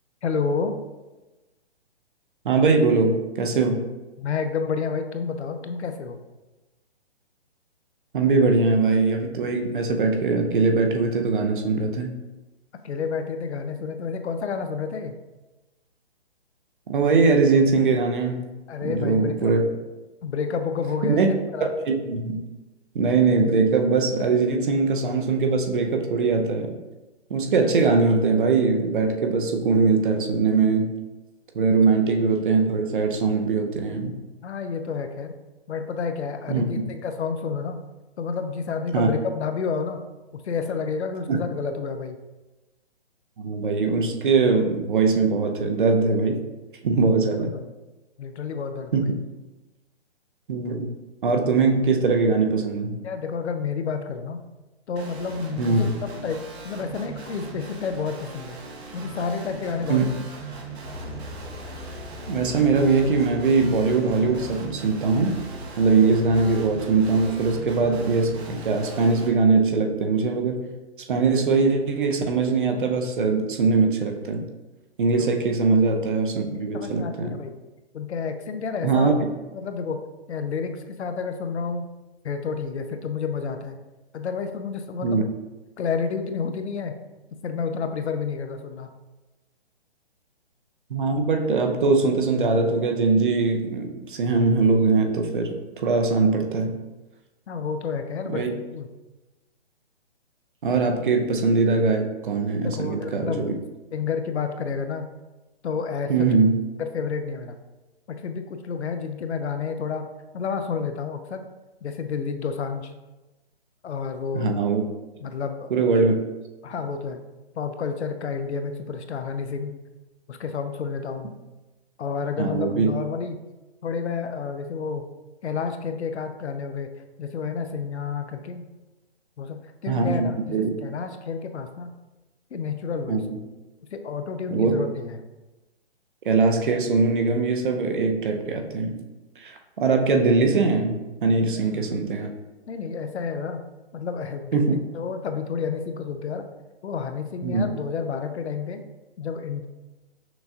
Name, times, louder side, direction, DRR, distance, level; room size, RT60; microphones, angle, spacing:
voice 1, 0.2-0.7 4.2-6.2 12.8-15.1 18.7-19.5 20.2-21.7 34.4-35.4 35.7-37.8 38.2-40.0 40.3-42.2 47.4-47.7 48.2-49.1 53.0-54.4 54.9-58.6 58.9-60.0 60.5-60.6 76.5-77.6 77.9-79.1 79.5-80.0 80.3-81.9 82.2-83.8 84.1-85.3 85.8-87.0 87.4-88.9 97.5-98.9 102.6-103.5 103.9-105.1 105.6-106.3 106.8-107.6 108.1-110.1 110.3-111.5 111.8-112.9 113.8-114.5 115.2-115.7 116.6-117.2 117.5-119.7 120.3-121.3 122.0-123.4 123.8-125.0 125.4-126.9 127.2-128.6 129.4-131.9 132.5-133.2 133.9-135.2 141.7-141.9 142.7-143.6 143.9-146.5 146.8-148.8 149.2-149.6, left 5 dB, 80° left, 7 dB, 0.6 m, -30 dB
voice 2, 2.4-3.9 8.1-12.1 16.9-18.5 18.8-19.6 21.0-21.3 21.6-22.4 22.9-26.8 27.3-30.9 31.5-34.1 36.5-36.6 38.9-39.1 41.3-41.4 43.4-46.4 46.8-47.5 48.9-49.1 50.5-50.9 51.2-53.0 55.6-55.8 59.9-60.1 62.3-65.3 65.8-70.7 71.0-74.4 75.0-77.4 78.8-79.2 85.0-85.2 90.9-96.7 98.3-98.5 100.6-103.5 106.1-106.6 114.3-114.8 115.7-116.2 122.4-122.9 129.9-130.7 133.1-133.3 134.5-134.8 136.3-139.0 139.4-142.3 144.5-144.7 147.4-147.6, right 4 dB, 50° right, 4 dB, 0.5 m, -21 dB
Guitar, 54.9-69.3, right 3 dB, 70° right, 1.1 m, -40 dB
sound 1, 60.8-68.6, left 1 dB, 5° left, 0.5 m, -40 dB
5.9 x 2.3 x 2.7 m, 1.1 s
hypercardioid pair, 155°, 33 cm